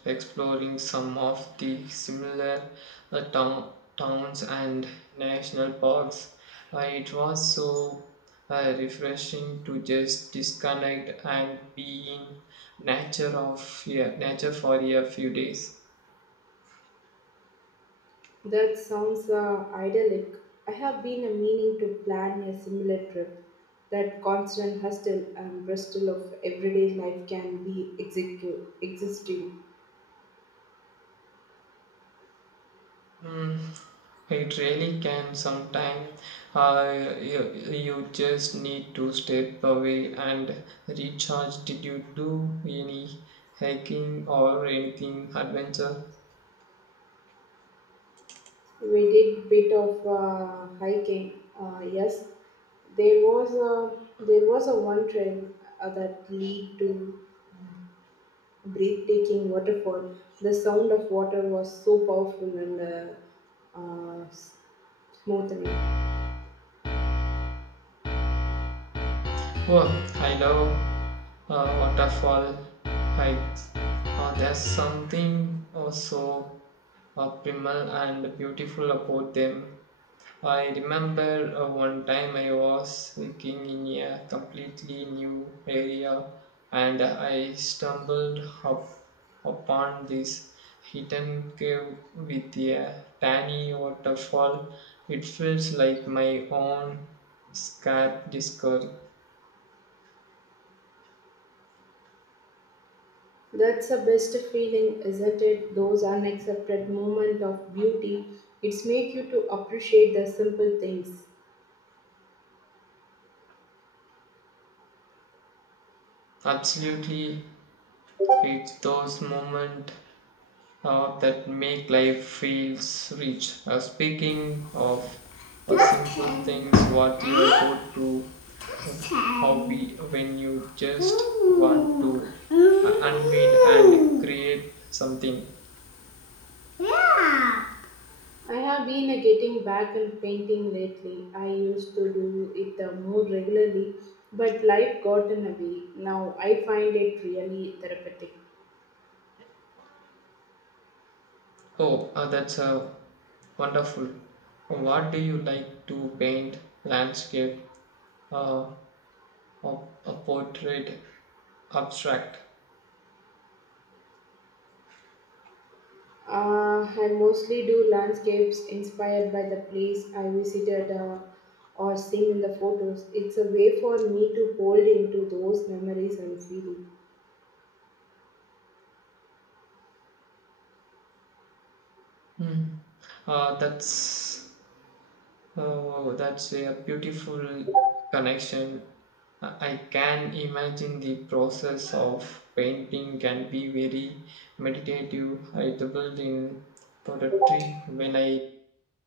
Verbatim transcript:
exploring some of the similar uh, town, towns and national parks. Uh, it was so uh, refreshing to just disconnect and be in nature of yeah, nature for a few days. That sounds uh, idyllic. I have been a meaning to plan a similar trip. That constant hustle and bustle of everyday life can be execu- existing. Mm, it really can sometimes. Uh, you, you just need to step away and recharge. Did you do any hiking or anything adventure? We did bit of uh, hiking. Uh, yes, there was a there was a one trail uh, that lead to breathtaking waterfall. The sound of water was so powerful and uh, uh, s- smoothing. Oh, I love uh, waterfall hikes. Uh, there's something also uh, primal and beautiful about them. I remember uh, one time I was hiking in a completely new area and I stumbled up upon this hidden cave with a tiny waterfall. It feels like my own scared discovery. That's the best feeling, isn't it? Those unaccepted moments of beauty. It's make you to appreciate the simple things. Absolutely, it's those moments uh, that make life feels rich. Uh, speaking of uh, simple things, what you go to uh, hobby when you just want to uh, unwind and create something. I have been uh, getting back in painting lately. I used to do it uh, more regularly, but life got in the way. Now I find it really therapeutic. Oh, uh, that's uh, wonderful. What do you like to paint? Landscape, uh, a, a portrait, abstract. Uh, I mostly do landscapes inspired by the place I visited uh, or seen in the photos. It's a way for me to hold into those memories and feelings. Hmm. Uh, that's Oh, that's a beautiful connection. I I can imagine the process of painting can be very meditative. I dabbled in poetry when I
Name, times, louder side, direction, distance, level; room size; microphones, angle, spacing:
voice 1, 0.0-3.7 4.0-8.0 8.5-15.7 33.2-33.8 34.3-43.1 43.6-46.0 56.4-56.5 69.4-70.9 71.5-72.7 73.1-73.7 74.2-76.5 77.2-79.7 80.2-86.3 86.7-88.8 89.4-90.4 90.8-97.0 97.5-98.9 116.4-117.5 118.4-118.6 118.8-120.0 120.8-125.2 125.7-128.3 128.8-132.3 132.8-134.7 134.9-135.5 151.7-153.0 153.6-154.2 154.7-157.6 158.3-158.7 159.6-161.0 161.7-162.3 170.8-170.9 182.4-184.5 185.6-187.7 188.1-188.8 189.4-196.6 197.1-198.4, right 4 dB, 65° right, 0.5 m, -28 dB
voice 2, 18.4-20.2 20.7-23.3 23.9-29.5 48.8-52.1 52.9-53.9 54.2-55.5 55.8-57.1 57.5-57.7 58.6-60.0 60.4-63.1 63.7-64.3 65.3-65.8 103.5-108.2 108.6-111.0 118.2-118.5 125.7-126.0 138.4-143.9 144.3-148.0 166.3-171.2 171.8-176.8 187.7-187.9 197.3-197.5, left 1 dB, 15° right, 0.7 m, -25 dB
sound 1, 65.6-66.5 66.8-67.7 68.0-71.3 71.6-72.5 72.8-75.1, left 1 dB, 20° left, 0.6 m, -28 dB
Child speech kid speaking, 125.7-127.7 128.6-129.8 131.0-132.2 132.5-134.3 136.8-137.7, left 2 dB, 70° left, 0.6 m, -20 dB
7.7 x 2.9 x 4.6 m
head